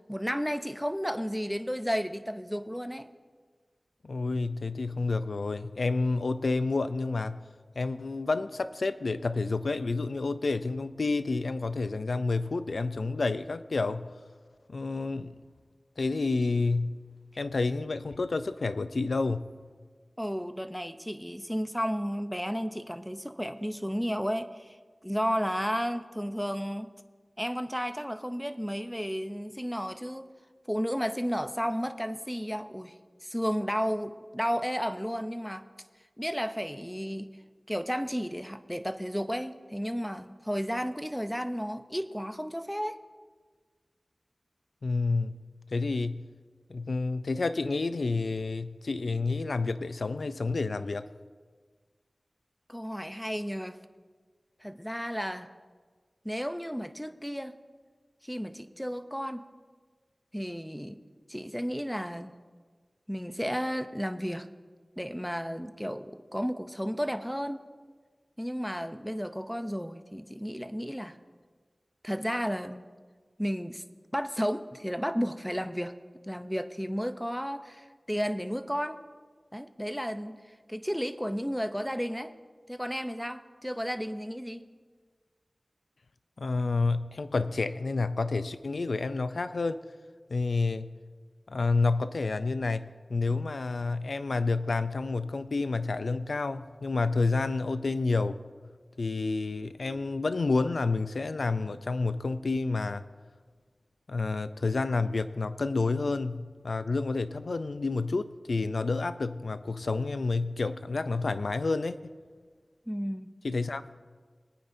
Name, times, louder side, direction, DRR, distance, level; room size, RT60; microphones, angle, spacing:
voice 1, 0.1-3.1 20.2-24.8 25.0-26.9 27.4-30.3 30.7-35.7 36.2-37.4 37.7-43.0 52.7-53.8 54.6-55.5 56.2-57.5 58.2-59.5 60.3-61.0 61.3-62.3 63.1-64.5 65.0-67.6 68.4-71.2 72.0-72.9 73.4-73.8 74.1-75.9 76.2-79.0 79.5-82.3 82.7-84.6 112.9-113.3, equal, ahead, 10 dB, 0.6 m, -33 dB
voice 2, 4.0-7.4 7.8-14.1 14.7-15.4 16.0-17.0 17.4-19.5 44.8-45.4 45.7-46.3 46.7-51.1 86.4-89.8 90.3-90.9 91.5-98.4 99.0-103.1 104.1-112.1 113.4-113.9, left 3 dB, 90° left, 12 dB, 0.4 m, -29 dB
22.5 x 9.3 x 2.7 m, 1.5 s
wide cardioid pair, 50°, 0 cm